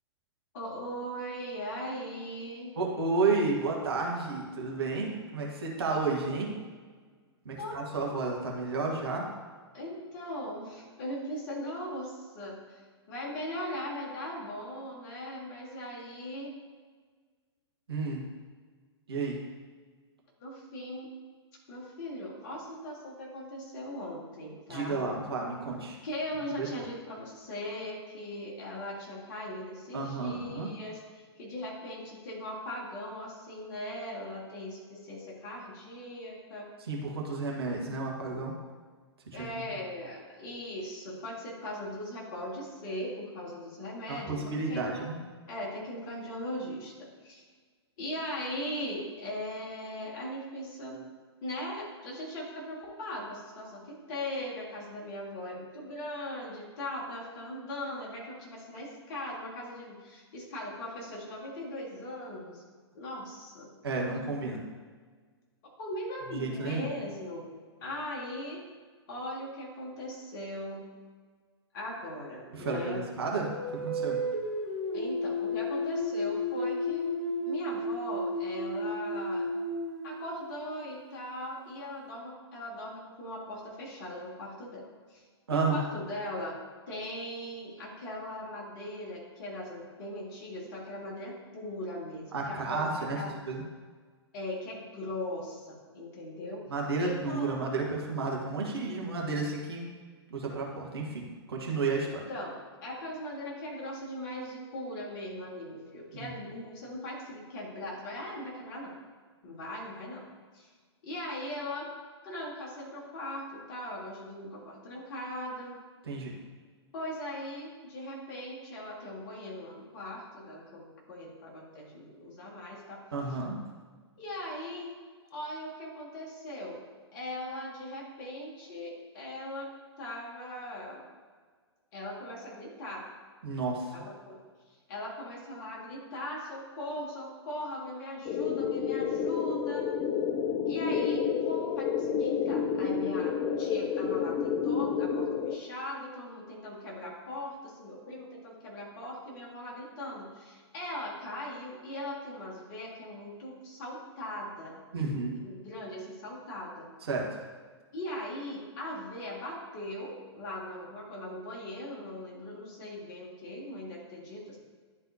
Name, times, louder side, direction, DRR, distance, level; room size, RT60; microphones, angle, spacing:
voice 1, 0.5-2.8 7.6-7.8 8.1-8.2 9.7-16.5 20.4-21.1 21.7-25.0 26.0-36.7 39.3-45.1 45.5-47.4 48.0-51.0 51.4-62.6 62.9-63.7 65.8-67.4 67.8-68.6 69.1-70.8 71.7-73.0 74.9-77.1 77.5-79.5 80.0-84.8 85.1-85.2 85.5-86.6 86.9-93.3 94.3-96.6 97.0-97.5 102.0-102.6 102.8-109.0 109.4-110.3 110.5-110.7 111.0-111.9 112.2-115.8 116.9-123.0 124.2-125.0 125.3-126.8 127.1-129.7 130.0-131.0 131.9-133.0 133.9-134.4 134.9-139.9 140.7-155.1 155.4-156.9 157.9-164.6, left 1 dB, 40° left, -3 dB, 1.8 m, -39 dB
voice 2, 2.7-6.5 7.4-9.2 17.9-18.2 19.1-19.4 24.7-26.0 26.6-26.7 29.9-30.7 36.8-38.5 39.3-39.5 44.1-45.2 63.8-64.6 66.3-66.9 72.5-74.2 85.5-85.9 92.3-93.2 93.5-93.6 96.7-99.8 100.3-102.2 106.1-106.3 116.0-116.3 123.1-123.6 133.4-133.9 154.9-155.4 157.0-157.4, right 3 dB, 60° right, -1 dB, 1.3 m, -32 dB
sound 1, 73.4-80.8, left 1 dB, 80° right, 1.9 m, -33 dB
sound 2, 138.2-145.6, left 7 dB, 25° left, 0.4 m, -29 dB
10.5 x 4.0 x 2.7 m, 1.5 s
figure-of-eight pair, 110°, 14 cm